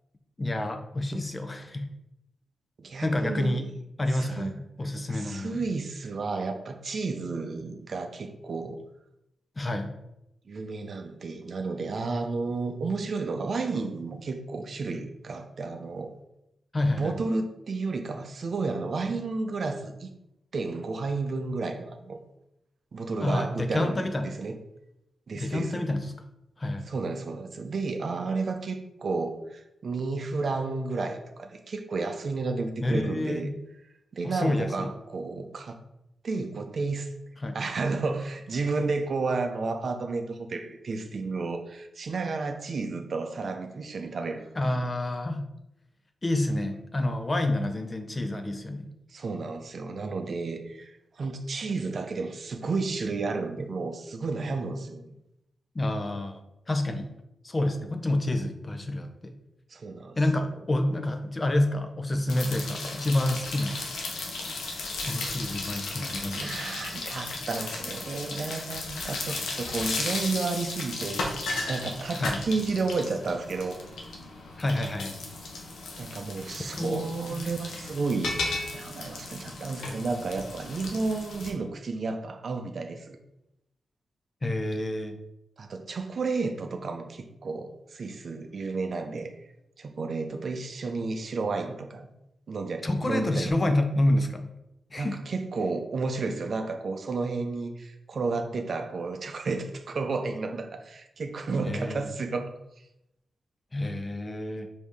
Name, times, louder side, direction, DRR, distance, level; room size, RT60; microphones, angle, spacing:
voice 1, 0.4-1.9 3.0-3.6 4.0-5.6 9.6-10.0 16.7-17.2 23.2-24.3 25.3-26.2 26.6-26.9 32.8-33.5 34.2-34.9 37.4-37.6 44.6-45.4 46.2-48.9 55.7-57.1 57.4-59.3 60.2-63.8 65.0-66.5 72.1-72.4 74.6-75.2 76.7-77.1 77.3-77.4 84.4-85.2 92.8-94.5 94.9-95.2 101.6-102.1 103.7-104.7, left 1 dB, 30° left, 7 dB, 0.5 m, -28 dB
voice 2, 2.8-3.7 4.1-4.5 5.1-8.8 10.5-16.1 16.9-20.1 20.5-22.2 22.9-24.6 25.3-25.8 26.9-33.5 34.1-35.8 36.2-37.1 37.5-44.9 49.1-55.2 59.7-60.2 66.3-73.8 76.0-83.2 85.6-89.3 89.8-92.1 92.5-93.5 95.0-102.5, right 3 dB, 60° right, 6 dB, 0.5 m, -32 dB
sound 1, 62.3-81.5, left 3 dB, 90° left, 0.7 m, -35 dB
4.7 x 2.7 x 3.4 m, 0.86 s
cardioid pair, 60°, 0 cm